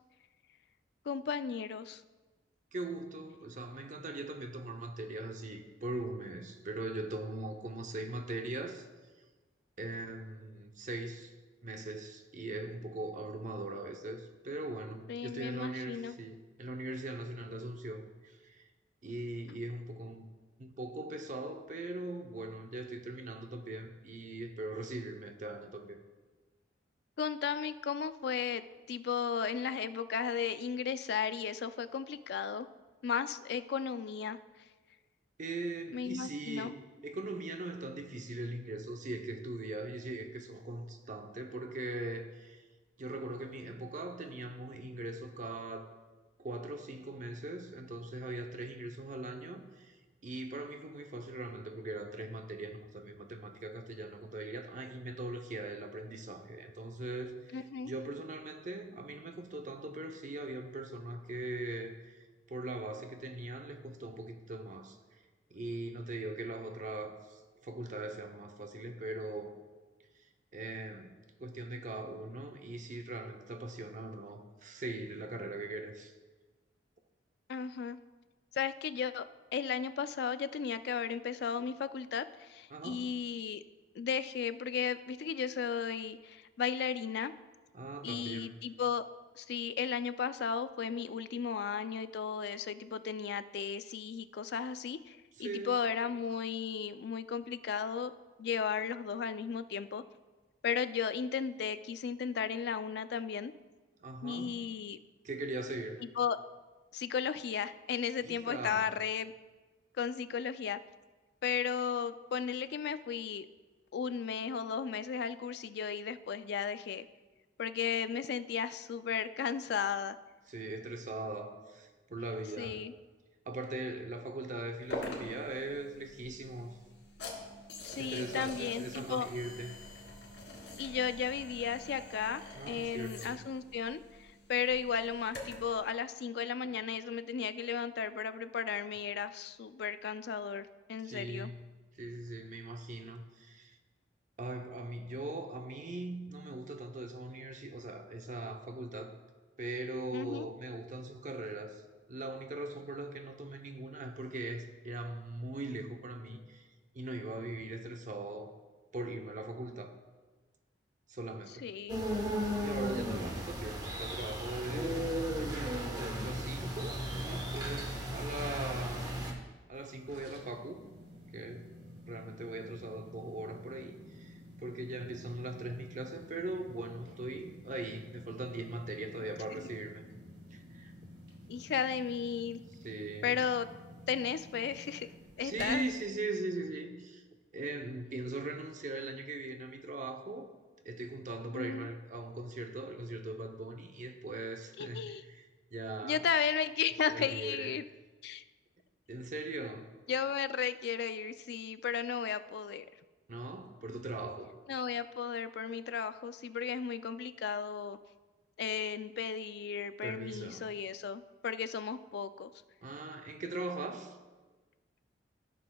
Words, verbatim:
Compañeros. Qué gusto, o sea, me encantaría también tomar materias así por un mes, pero yo tomo como seis materias en seis meses y es un poco abrumador a veces, pero bueno, yo Sí, estoy me en la imagino. universi- en la Universidad Nacional de Asunción y, y es un poco, un poco pesado, pero bueno, ya estoy terminando también y espero recibirme este año también. Contame cómo fue, tipo, en las épocas de ingresar y eso fue complicado. Más economía, Eh, me y imagino. sí, economía no es tan difícil el ingreso si es que estudias y si es que sos constante, porque yo recuerdo que en mi época teníamos ingresos cada cuatro o cinco meses, entonces había tres ingresos al año y para mí fue muy fácil realmente porque eran tres materias nomás también, matemática, castellano, contabilidad, ah, y metodología del aprendizaje. Entonces, Ujú. yo personalmente, a mí no me costó tanto, pero sí habían personas que por la base que tenían les costó un poquito más. Y no te digo que las otras facultades sean más fáciles, pero eh, cuestión de cada uno y si realmente te apasiona o no seguir la carrera que quieres. Ajá. Sabes que yo el año pasado ya tenía que haber empezado mi facultad Ajá. y dejé, porque viste que yo soy bailarina Ah, y también. tipo, sí, el año pasado fue mi último año y todo eso y tipo tenía tesis y cosas así y tipo Sí. era muy, muy complicado llevar los dos al mismo tiempo, pero yo intenté, quise intentar en la una también Ajá. y ¿Qué quería seguir? tipo psicología, en ese tiempo estaba Hija. re con psicología, pero ponerle que me fui un mes o dos meses al cursillo y después ya dejé, porque me sentía súper cansada. Sí, estresada por la vida. Sí, Aparte, la facultad de filosofía es lejísimo. Te sí, estresa, te también, estresa más tipo, irte. y yo ya vivía hacia acá, Ah, en cierto. Asunción, pero igual lo más, tipo, a las cinco de la mañana y eso me tenía que levantar para prepararme y era súper cansador, en serio. Sí, sí, sí, sí, me imagino. Ay, a mí, yo, a mí no me gusta tanto esa universidad, o sea, esa facultad, Ujú. pero me gustan sus carreras. La única razón por la que no tomé ninguna es porque es, era muy lejos para mí y no iba a vivir estresado por irme a la facultad solamente. Sí. Y ahora ya también me cambió. Ya trabajo de, de las cinco y después a la, a las cinco voy a la facu, que realmente voy a atrasar dos horas por ahí, porque ya empiezan a las tres mis clases, pero bueno, estoy ahí. Me faltan diez materias todavía para recibirme. Hija de mí, Sí. pero tenés fe, Sí, estás. sí, sí, sí, sí, sí. Em, pienso renunciar el año que viene a mi trabajo. Estoy juntando para irme Ujú. al- a un concierto, al concierto de Bad Bunny, y después Yo ya también me quiero estaré libre. ir. ¿En serio? Yo me re quiero ir, sí, pero no voy a poder. ¿No? Por tu trabajo. No voy a poder por mi trabajo, sí, porque es muy complicado en pedir Permiso. permiso y eso, porque somos pocos. Ah, ¿en qué trabajas?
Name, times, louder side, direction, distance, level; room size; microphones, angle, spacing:
voice 1, 1.1-2.0 15.1-16.2 27.2-32.7 33.0-34.4 35.9-36.7 57.5-57.9 77.5-78.0 78.5-79.2 79.5-83.6 84.0-87.3 88.0-89.0 89.4-98.1 98.4-100.0 100.6-103.5 104.2-105.0 106.0-106.4 106.9-109.3 110.0-110.8 111.4-113.5 113.9-117.1 117.6-120.2 122.6-122.9 127.8-129.3 130.8-141.5 150.1-150.5 161.6-162.1 179.5-179.7 181.5-182.6 183.2-183.7 184.1-185.1 185.4-185.8 191.5-191.9 194.8-195.2 196.0-197.8 198.2-198.4 200.1-202.9 204.7-208.0 208.6-212.5, left 7 dB, 65° left, 0.3 m, -35 dB
voice 2, 2.7-8.9 9.8-11.3 11.6-18.7 19.0-20.3 20.6-26.0 35.4-42.6 43.0-45.9 46.4-49.9 50.2-57.6 57.8-62.2 62.5-65.2 65.5-69.6 70.5-71.1 71.4-76.1 82.7-83.1 87.7-88.6 95.4-95.7 104.0-104.6 105.2-106.0 108.2-108.9 120.5-122.8 123.5-126.8 127.9-129.8 132.5-133.4 141.0-141.6 142.0-143.8 144.4-149.1 149.6-151.8 152.1-156.7 156.9-158.5 158.9-159.9 161.1-161.7 162.6-169.1 169.7-170.9 171.3-171.6 172.1-180.0 180.5-180.9 182.8-183.4 185.4-187.2 187.5-190.5 190.8-195.0 195.3-195.4 195.7-196.2 197.1-197.7 199.1-199.9 203.3-204.5 210.0-210.6 212.8-214.2, right 2 dB, 45° right, 0.7 m, -41 dB
sound 1, 124.9-135.8, left 2 dB, 85° left, 2.4 m, -46 dB
sound 2, 161.9-169.3, equal, 20° right, 1.0 m, -35 dB
sound 3, 169.7-186.0, equal, 85° right, 1.8 m, -52 dB
14.5 x 6.8 x 2.3 m
head